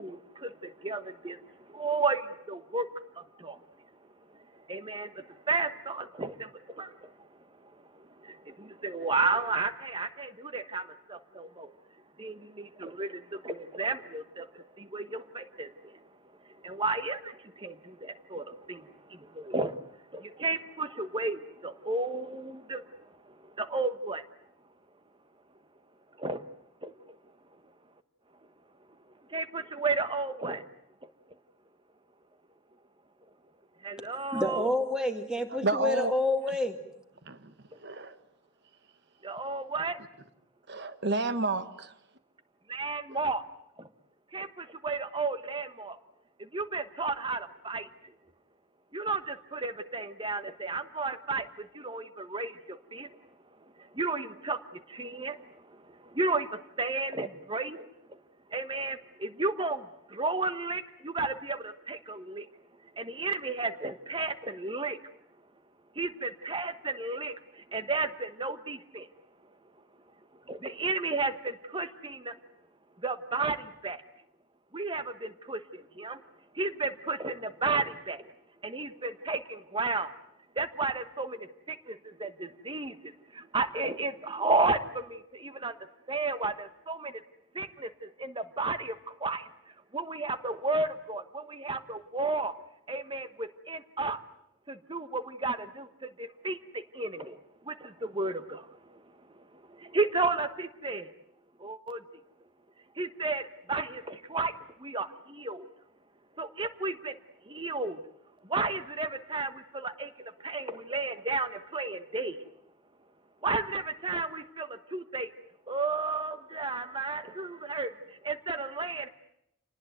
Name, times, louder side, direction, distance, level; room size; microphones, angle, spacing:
voice 1, 0.0-2.9 3.2-3.6 4.3-11.7 12.2-16.0 16.4-24.2 26.2-26.4 26.8-27.2 29.3-30.6 33.8-34.7 39.2-40.0 42.7-43.4 43.8-43.9 44.3-46.0 46.4-48.1 48.9-53.2 53.8-58.2 58.5-62.5 62.9-65.0 65.9-69.1 70.5-72.4 73.0-74.0 74.7-76.2 76.5-78.3 78.6-80.1 80.6-85.8 86.1-87.2 87.5-92.5 92.9-94.2 94.7-101.1 101.6-102.0 103.0-104.5 104.8-105.7 106.4-107.2 107.5-108.0 108.4-112.5 113.4-115.3 115.7-119.1, right 3 dB, 25° right, 1.2 m, -33 dB
voice 2, 34.3-36.8, left 2 dB, 5° right, 2.3 m, -28 dB
voice 3, 35.5-36.2 37.2-37.5 37.8-38.2 40.7-41.9, right 2 dB, 55° right, 1.5 m, -30 dB
27.5 x 19.5 x 9.3 m
head